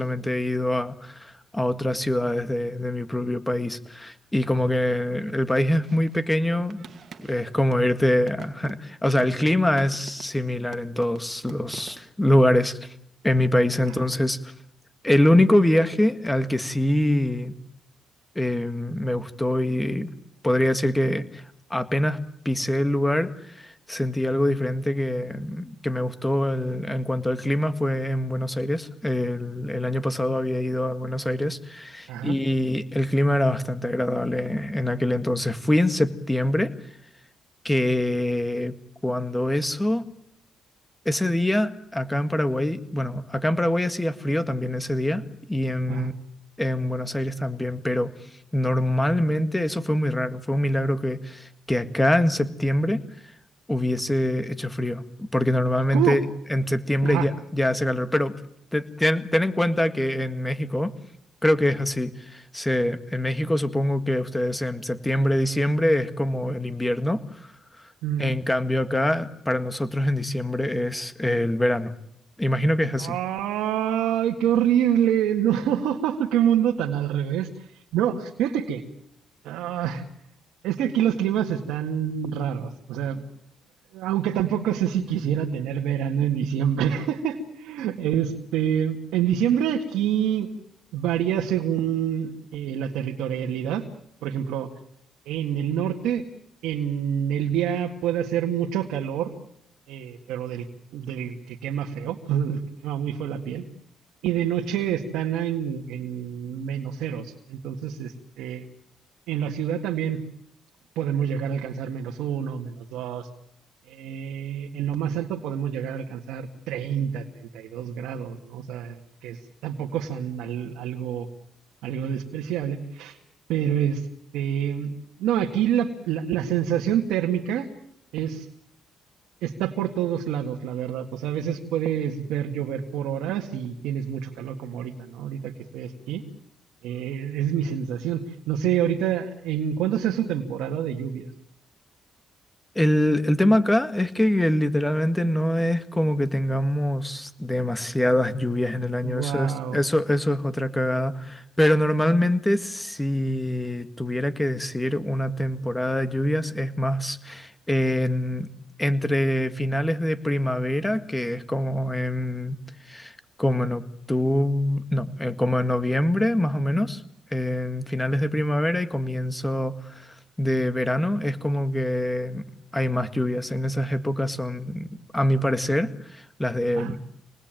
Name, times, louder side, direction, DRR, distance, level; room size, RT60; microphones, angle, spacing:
voice 1, 0.0-6.8 7.2-12.9 13.2-14.4 15.0-17.5 18.4-20.1 20.4-21.4 21.7-22.2 22.5-36.7 37.6-38.8 39.0-40.1 41.1-45.2 45.5-46.1 46.6-48.1 48.5-53.0 53.7-58.3 58.7-60.9 61.4-67.5 68.2-71.9 72.4-73.2 142.8-158.5 158.8-162.6 162.9-167.0 167.3-172.4 172.7-174.9 175.1-177.0, left 1 dB, 10° left, 11 dB, 1.9 m, -24 dB
sound 1, 5.9-7.9 8.3-10.5 10.7-12.1, right 6 dB, 50° right, 2.2 m, -45 dB
voice 2, 73.0-78.9 79.4-80.0 80.6-83.2 83.9-90.5 90.9-93.8 94.2-94.7 95.3-96.2 96.6-99.3 99.9-100.7 100.9-103.7 104.2-108.7 109.3-110.2 111.0-113.3 113.9-121.3 121.8-123.2 123.5-124.1 124.3-124.9 125.2-127.7 128.1-128.5 129.4-136.2 136.8-141.3 149.0-149.8 176.8-177.0, right 9 dB, 90° right, 2 dB, 1.9 m, -27 dB
27.0 x 19.5 x 9.1 m, 0.76 s
cardioid pair, 90°, 0 cm